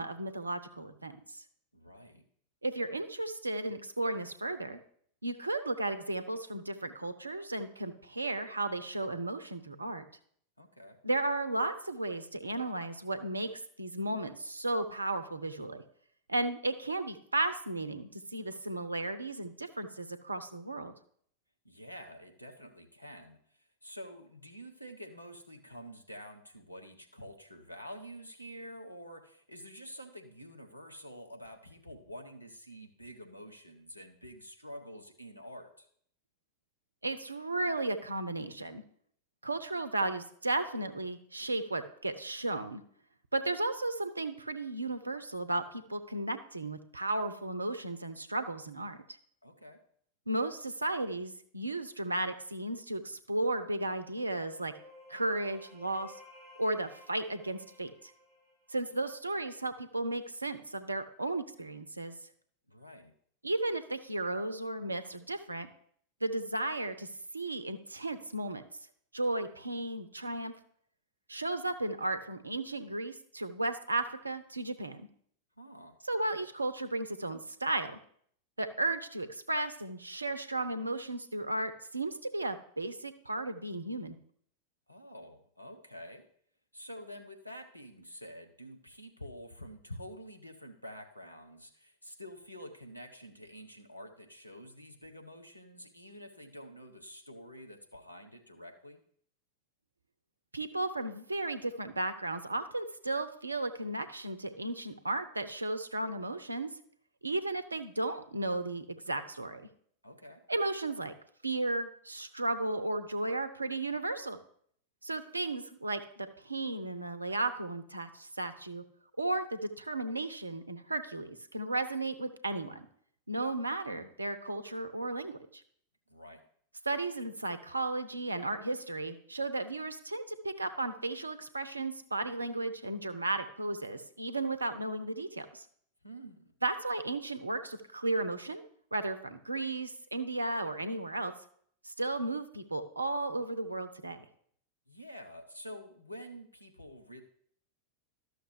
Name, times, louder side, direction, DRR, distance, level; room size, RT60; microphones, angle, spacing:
voice 1, 0.0-1.4 2.6-4.8 5.2-10.1 11.0-13.5 13.8-15.8 16.3-20.9 37.0-38.8 39.4-42.8 43.3-49.0 50.3-54.7 55.1-56.2 56.6-58.1 58.7-62.1 63.4-65.7 66.2-68.6 69.1-70.5 71.3-75.1 76.0-78.0 78.6-84.2 100.5-106.7 107.2-109.7 110.5-111.1 111.4-114.4 115.0-118.8 119.2-122.9 123.3-125.6 126.8-135.6 136.6-138.6 138.9-141.3 141.8-144.2, right 2 dB, 80° right, 11 dB, 0.6 m, -34 dB
voice 2, 1.7-2.2 10.6-11.0 21.6-35.9 49.4-49.8 62.7-63.1 75.6-76.0 84.9-86.3 86.7-99.0 110.0-110.4 126.1-126.4 136.0-136.5 144.9-147.2, equal, 85° left, 4 dB, 0.9 m, -48 dB
sound 1, 53.6-59.3, left 1 dB, 15° left, 4.2 m, -57 dB
12.5 x 6.4 x 3.2 m, 0.62 s
figure-of-eight pair, 90°, 0 cm